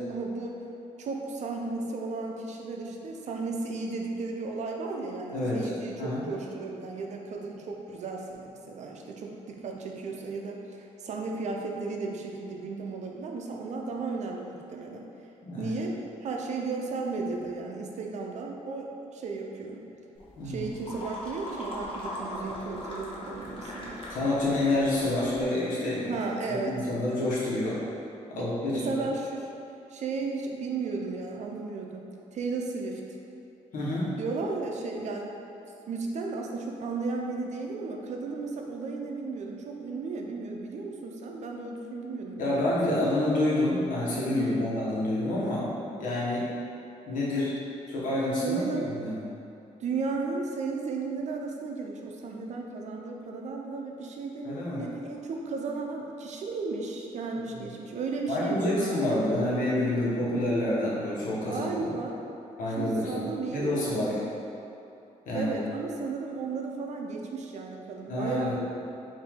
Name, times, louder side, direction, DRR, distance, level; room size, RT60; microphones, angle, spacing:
voice 1, 0.1-0.6 1.0-15.1 15.6-19.8 20.4-24.0 26.1-26.8 28.3-29.5 29.9-32.1 32.3-33.0 34.2-35.3 35.9-43.0 44.4-44.8 48.4-48.9 49.8-54.5 54.8-59.3 61.5-62.2 62.8-64.1 65.3-68.6, right 4 dB, 60° right, 1 dB, 0.5 m, -34 dB
voice 2, 5.3-5.7 6.0-6.2 15.4-15.7 20.4-20.7 24.1-26.2 26.5-27.8 28.3-29.0 33.7-34.1 42.4-45.7 46.0-46.5 47.1-47.6 47.9-49.2 54.4-54.9 58.3-61.7 62.6-64.2 65.3-65.5 68.1-68.6, left 1 dB, 80° left, -7 dB, 1.2 m, -28 dB
sound 1, 20.1-25.4, left 1 dB, 40° left, 0.9 m, -40 dB
4.8 x 2.7 x 3.6 m, 2.8 s
cardioid pair, 110°, 14 cm